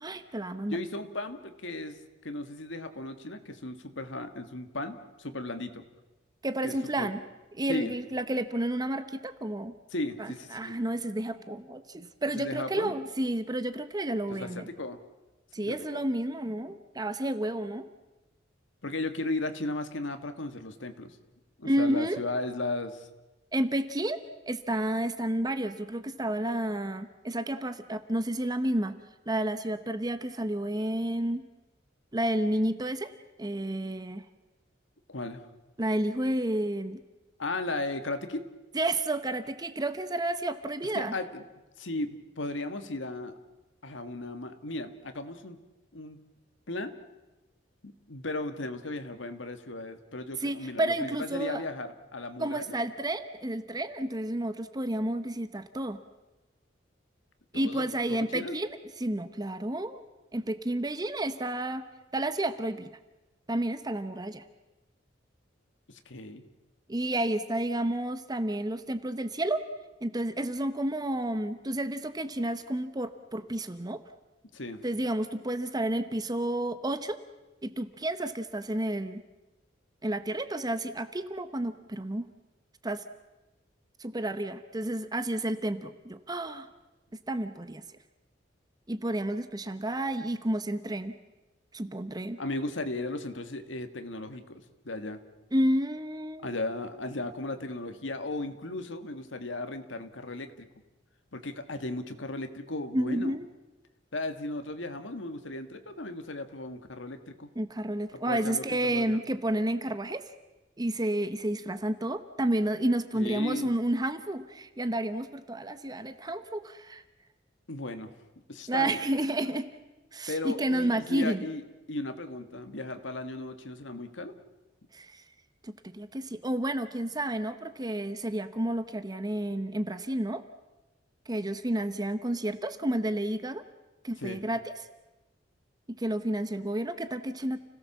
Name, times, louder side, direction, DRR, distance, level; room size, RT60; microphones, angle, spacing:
voice 1, 0.0-0.8 6.4-7.2 7.5-9.7 10.2-14.7 15.5-17.9 21.6-22.2 23.5-29.0 29.3-31.4 32.1-33.1 33.4-34.3 35.8-37.0 38.7-41.1 50.4-51.6 52.4-56.0 57.5-60.0 60.3-61.9 62.1-62.9 63.5-64.4 66.9-69.7 70.0-74.0 74.8-77.2 77.6-79.2 80.0-82.3 82.8-83.0 84.0-86.7 87.3-87.8 88.9-91.2 91.7-92.4 95.5-96.5 102.9-103.5 107.5-110.2 110.8-117.0 118.7-119.7 120.1-121.4 124.9-125.2 125.6-130.4 131.3-133.6 134.0-134.7 135.9-137.6, right 1 dB, 20° right, 11 dB, 0.9 m, -31 dB
voice 2, 0.7-5.8 6.6-7.1 7.7-7.9 9.9-10.8 12.4-12.9 14.3-15.0 15.6-16.0 18.8-21.2 21.6-23.1 35.1-35.4 37.4-38.5 40.9-41.4 41.8-43.3 43.8-45.6 45.9-46.2 46.7-46.9 47.8-52.8 57.5-58.6 65.9-66.4 74.5-74.8 92.4-95.2 96.4-100.7 101.3-103.4 104.1-107.5 108.1-109.2 113.1-113.7 117.7-118.1 118.5-119.0 120.3-121.6 121.9-124.3 134.2-134.4, left 2 dB, 85° left, 9 dB, 1.8 m, -36 dB
29.5 x 17.0 x 7.2 m, 1.1 s
head